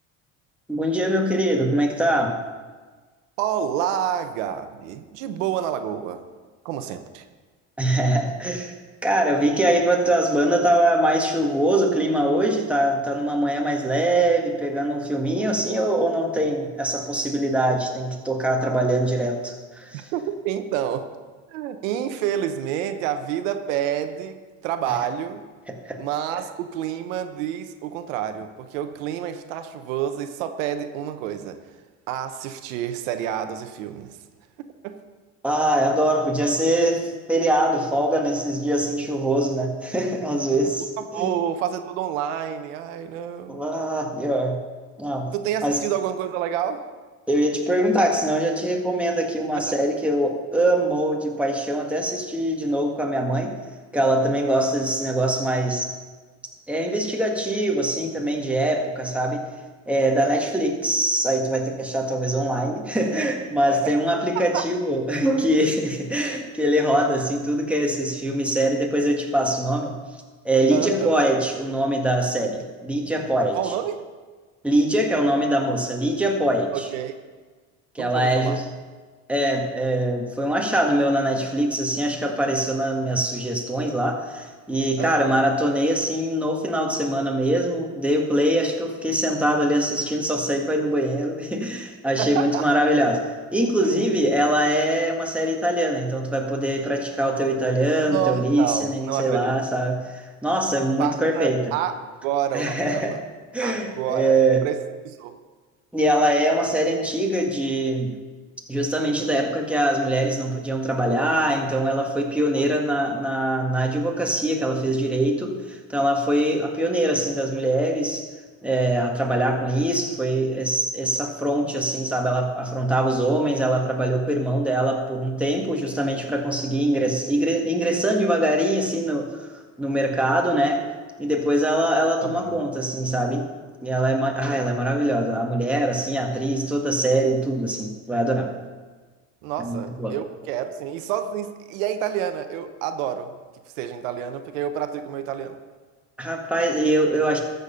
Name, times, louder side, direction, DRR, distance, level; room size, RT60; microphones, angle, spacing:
voice 1, 0.7-2.4 7.8-8.7 9.0-20.1 25.8-26.0 35.4-41.3 43.5-44.6 45.0-45.4 45.6-45.8 47.3-53.6 53.9-55.9 56.7-59.4 59.9-70.0 70.4-73.7 74.6-76.9 78.0-78.6 79.3-101.7 102.5-103.2 103.5-104.7 105.9-108.2 108.7-118.3 118.6-130.8 131.2-133.5 133.8-138.5 139.6-140.2 146.2-147.4, right 1 dB, 5° right, 1 dB, 1.9 m, -23 dB
voice 2, 3.4-6.2 6.6-7.2 19.9-21.1 21.5-25.4 26.0-31.6 32.1-34.1 34.8-35.0 41.0-43.6 45.3-46.8 49.6-49.7 60.2-60.4 63.7-64.0 64.5-64.6 70.7-71.3 73.5-74.0 76.7-77.1 78.0-78.6 85.0-85.4 92.2-92.6 93.8-94.0 97.3-97.4 98.0-99.5 101.0-103.2 103.6-105.4 112.5-112.7 132.2-132.4 139.4-143.3 143.8-145.5, right 10 dB, 85° right, 9 dB, 0.9 m, -28 dB
13.5 x 6.8 x 5.7 m, 1.4 s
supercardioid pair, 95°, 38 cm